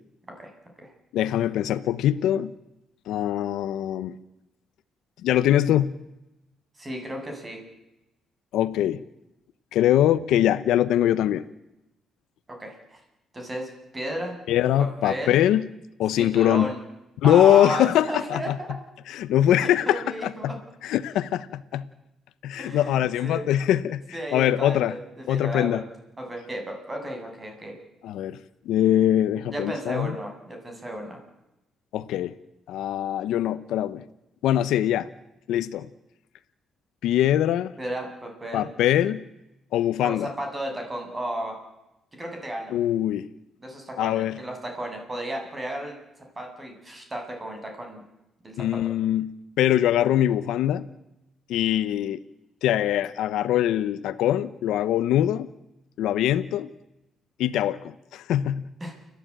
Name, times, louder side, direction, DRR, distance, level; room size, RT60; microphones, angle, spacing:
voice 1, 1.1-2.5 3.1-4.1 5.2-5.9 8.5-9.0 9.7-11.4 14.5-15.7 16.0-16.7 17.2-18.6 19.1-20.5 20.8-21.8 22.4-25.0 25.3-25.8 28.0-28.4 28.7-30.1 31.9-32.3 32.7-34.0 34.4-35.1 35.5-35.9 37.0-37.7 38.5-39.2 39.7-40.3 42.7-43.3 44.0-44.4 48.6-49.3 49.6-50.9 51.5-52.2 52.6-55.5 56.0-56.7 57.4-58.7, left 11 dB, 85° left, 13 dB, 0.8 m, -22 dB
voice 2, 6.8-7.6 12.6-13.0 13.3-14.4 14.8-15.3 16.2-16.8 17.2-18.7 19.6-20.5 22.6-23.4 24.1-25.8 26.2-27.7 29.4-31.2 37.8-38.7 40.0-41.6 42.2-42.7 43.6-45.9 46.4-48.0 48.4-48.6 58.8-58.9, right 1 dB, 25° right, 3 dB, 7.7 m, -34 dB
30.0 x 12.0 x 8.9 m, 0.92 s
cardioid pair, 90°, 0 cm